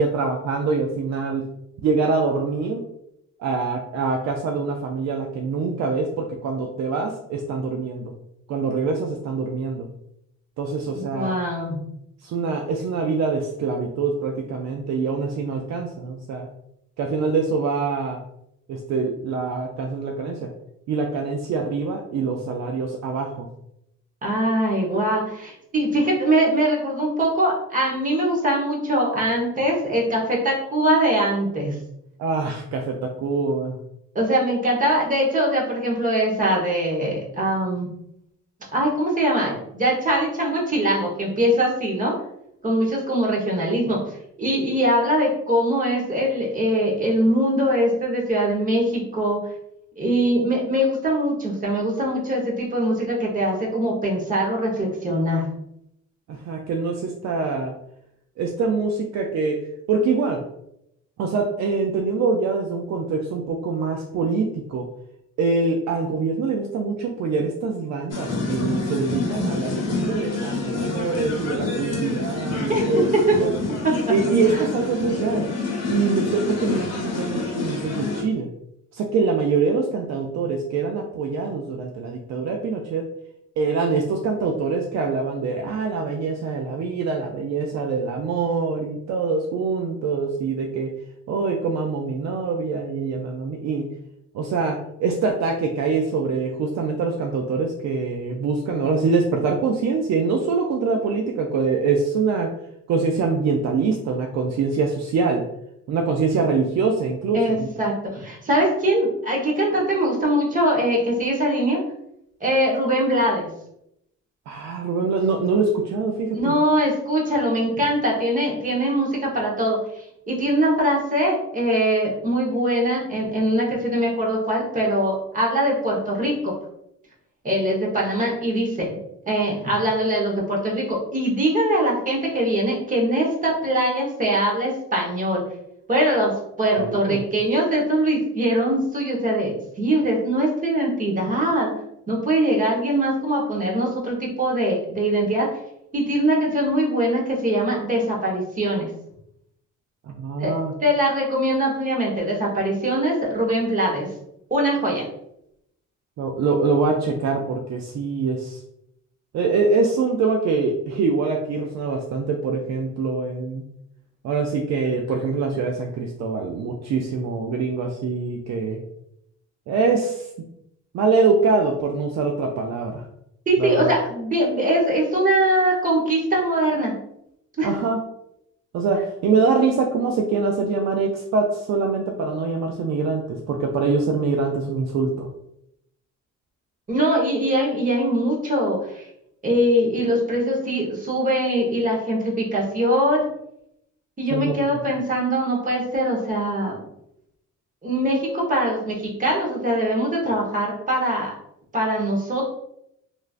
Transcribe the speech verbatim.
trabajando y al final llegar a dormir a, a casa de una familia a la que nunca ves, porque cuando te vas están durmiendo, cuando regresas están durmiendo. Entonces, o sea, wow. es, una, es una vida de esclavitud prácticamente, y aún así no alcanza, ¿no? O sea, que al final de eso va este, la canción de la carencia, y la carencia arriba y los salarios abajo. Ay, wow. Sí, fíjate, me, me recordó un poco, a mí me gustaba mucho antes el Café Tacuba de antes. Ah, Café Tacuba. O sea, me encantaba, de hecho, o sea, por ejemplo, esa de, um, ay, ¿cómo se llama? Ya Chale Chango Chilango, que empieza así, ¿no? Con muchos como regionalismo. Y, y habla de cómo es el, eh, el mundo este de Ciudad de México. Y me, me gusta mucho, o sea, me gusta mucho ese tipo de música que te hace como pensar o reflexionar. Ajá, que no es esta, esta música que, porque igual, o sea, eh, entendiendo ya desde un contexto un poco más político, el, al gobierno le gusta mucho apoyar estas bandas que se dedican a la y, y esto es algo muy raro, y especialmente en Chile. O sea, que la mayoría de los cantautores que eran apoyados durante la dictadura de Pinochet eran estos cantautores que hablaban de ah, la belleza de la vida, la belleza del amor, y todos juntos, y de que hoy como amo a mi novia, y llamando a mi... Y, o sea, este ataque que hay sobre justamente a los cantautores que buscan ahora sí despertar conciencia, y no solo contra la política, es una conciencia ambientalista, una conciencia social, una conciencia religiosa incluso. Exacto. ¿Sabes quién? ¿Qué cantante me gusta mucho eh, que sigue esa línea? Eh, Rubén Blades. Ah, Rubén Blades, no, no lo he escuchado, fíjate. No, escúchalo, me encanta, tiene, tiene música para todo. Y tiene una frase eh, muy buena, en, en una canción no me acuerdo cuál, pero habla de Puerto Rico. Él es de Panamá y dice, eh, hablándole de los de Puerto Rico, y díganle a la gente que viene que en esta playa se habla español. Bueno, los puertorriqueños de eso lo hicieron suyo, o sea, de, sí, es nuestra identidad. No puede llegar alguien más como a ponernos otro tipo de, de identidad. Y tiene una canción muy buena que se llama Desapariciones. Te, te la recomiendo ampliamente. Desapariciones, Rubén Blades. Una joya. Lo, lo, lo voy a checar porque sí es... Es un tema que igual aquí resuena bastante, por ejemplo, en... Ahora sí que, por ejemplo, en la ciudad de San Cristóbal, muchísimo gringo así que es mal educado, por no usar otra palabra. Sí, sí, o sea, es, es una conquista moderna. Ajá. O sea, y me da risa cómo se quieren hacer llamar expats solamente para no llamarse migrantes, porque para ellos ser migrante es un insulto. No, y, y, hay, y hay mucho, eh, y los precios sí suben, y la gentrificación, y yo me quedo pensando, no puede ser, o sea, México para los mexicanos, o sea, debemos de trabajar para, para nosotros,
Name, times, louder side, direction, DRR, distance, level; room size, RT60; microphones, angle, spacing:
voice 1, 0.0-1.5 1.8-2.8 3.4-8.1 8.5-9.9 10.6-11.3 12.2-16.5 17.0-18.2 18.7-20.5 20.9-23.5 32.2-33.8 56.3-57.7 58.4-59.6 59.9-60.4 61.2-64.9 65.4-73.1 73.4-73.5 74.1-75.5 75.9-78.5 78.9-83.1 83.6-90.9 91.3-93.9 94.3-102.6 102.9-105.4 105.9-107.7 114.5-116.5 136.8-137.2 150.1-150.7 156.2-158.6 159.3-163.6 164.2-168.8 169.7-170.3 170.9-173.1 173.6-173.9 177.6-178.0 178.7-185.3 194.3-194.6, right 4 dB, 60° right, 2 dB, 0.4 m, -24 dB
voice 2, 10.9-11.8 24.2-31.7 34.1-37.9 38.7-42.1 42.6-44.0 44.4-49.4 50.0-55.4 72.7-73.3 73.8-74.1 107.3-111.8 112.4-113.5 116.3-119.8 120.3-126.6 127.4-129.0 129.3-135.4 135.9-136.3 136.6-139.5 139.8-141.7 142.1-145.5 145.9-148.9 150.4-150.5 150.8-154.1 154.5-155.0 173.5-176.9 177.6-177.7 186.9-189.0 189.4-193.2 194.2-196.8 197.8-201.3 201.7-202.5, right 1 dB, 25° right, -1 dB, 1.0 m, -22 dB
sound 1, 68.1-78.2, left 3 dB, 55° left, 0.9 m, -27 dB
3.0 x 2.6 x 2.4 m, 0.78 s
cardioid pair, 90°, 30 cm